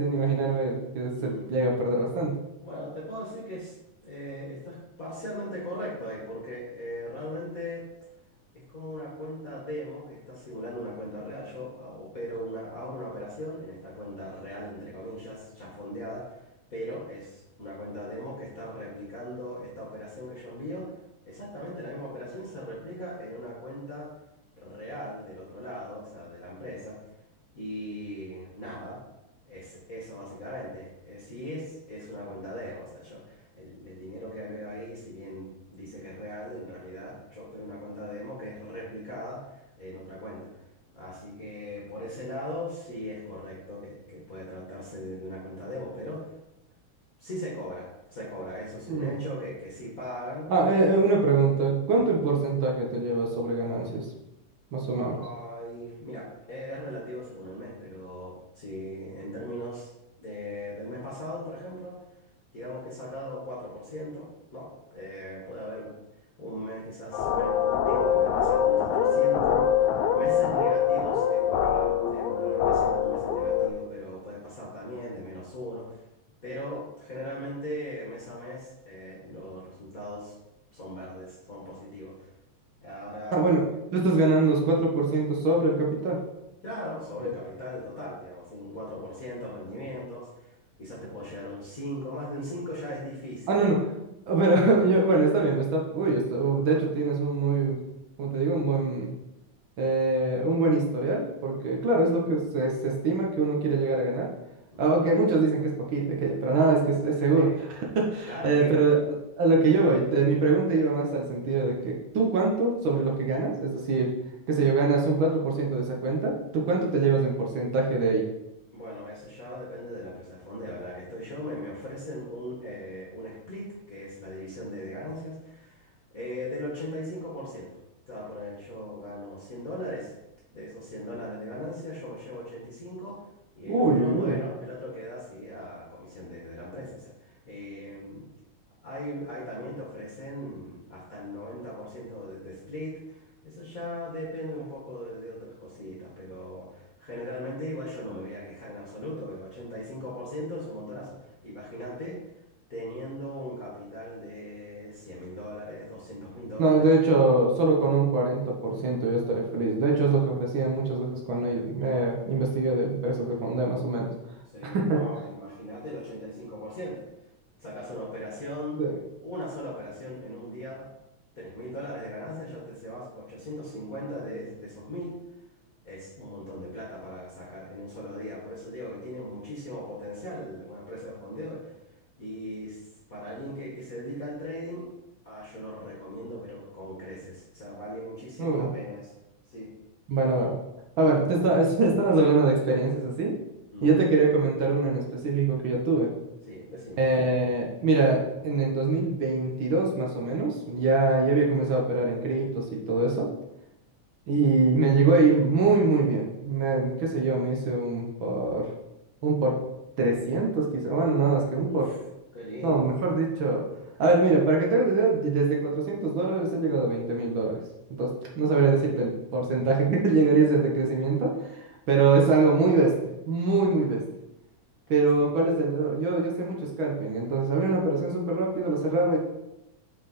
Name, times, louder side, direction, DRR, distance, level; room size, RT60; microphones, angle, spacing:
voice 1, 0.0-2.4 48.9-49.2 50.5-54.1 54.7-55.2 83.3-83.6 83.9-86.2 87.2-87.3 93.5-93.8 94.3-97.8 98.2-99.1 99.8-104.3 104.8-109.0 109.4-114.1 114.5-118.2 133.7-134.4 156.6-164.1 164.6-165.0 168.8-168.9 188.4-188.7 190.1-190.5 191.0-193.3 193.8-196.1 197.0-203.3 204.3-208.7 209.2-209.6 210.0-211.9 212.6-213.7 214.0-217.6 217.9-222.9 223.3-224.0 224.9-229.2, right 3 dB, 55° right, -1 dB, 1.5 m, -24 dB
voice 2, 1.2-1.6 2.6-3.8 4.0-7.9 8.5-16.4 16.7-20.9 21.3-24.1 24.6-27.0 27.5-29.0 29.5-40.5 40.9-46.3 47.2-50.5 52.0-52.1 55.0-59.9 60.2-61.9 62.5-65.9 66.4-76.0 76.4-80.3 80.7-82.3 82.8-83.5 86.6-93.7 104.7-104.8 107.3-107.6 108.2-108.7 118.7-127.8 128.1-130.1 130.5-133.2 133.5-138.3 138.8-152.2 152.7-156.8 164.5-167.0 167.6-168.8 169.2-170.9 171.4-175.1 175.8-181.8 182.2-182.8 183.1-184.9 185.2-189.1 189.5-189.7 193.7-194.0 196.5-197.1 211.5-211.9 212.3-212.8 225.1-225.3, equal, 40° left, -5 dB, 1.5 m, -39 dB
sound 1, 67.1-73.7, left 9 dB, 85° left, 2.0 m, -24 dB
7.7 x 4.8 x 4.2 m, 0.90 s
omnidirectional pair, 3.4 m